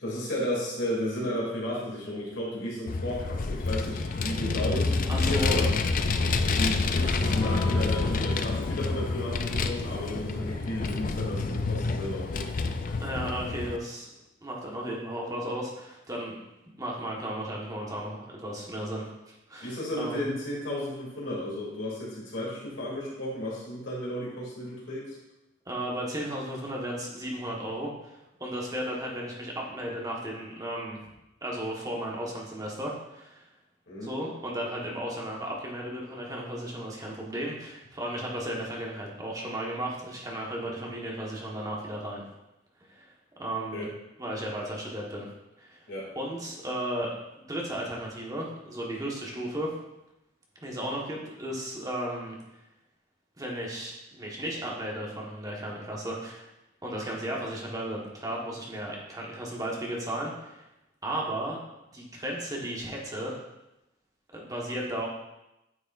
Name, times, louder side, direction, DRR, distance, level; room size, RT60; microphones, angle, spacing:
voice 1, 0.0-5.7 6.5-12.5 19.6-25.2 33.9-34.1 43.7-43.9 45.9-46.1, left 1 dB, 65° left, -5 dB, 2.8 m, -33 dB
Vehicle, 2.9-13.8, left 3 dB, 45° left, 0.4 m, -28 dB
voice 2, 5.1-5.6 13.0-14.1 14.4-16.4 16.8-20.2 25.7-31.0 31.4-33.5 34.0-42.2 42.8-43.1 43.4-43.9 44.2-45.3 45.6-45.9 46.1-47.1 47.5-49.7 50.6-52.4 53.4-56.5 56.8-60.6 61.0-61.6 61.9-63.4 64.3-65.1, right 1 dB, 20° right, -3 dB, 1.4 m, -35 dB
Electric guitar / Strum, 7.2-12.6, left 3 dB, 25° left, 1.0 m, -43 dB
9.4 x 6.6 x 2.6 m, 0.93 s
head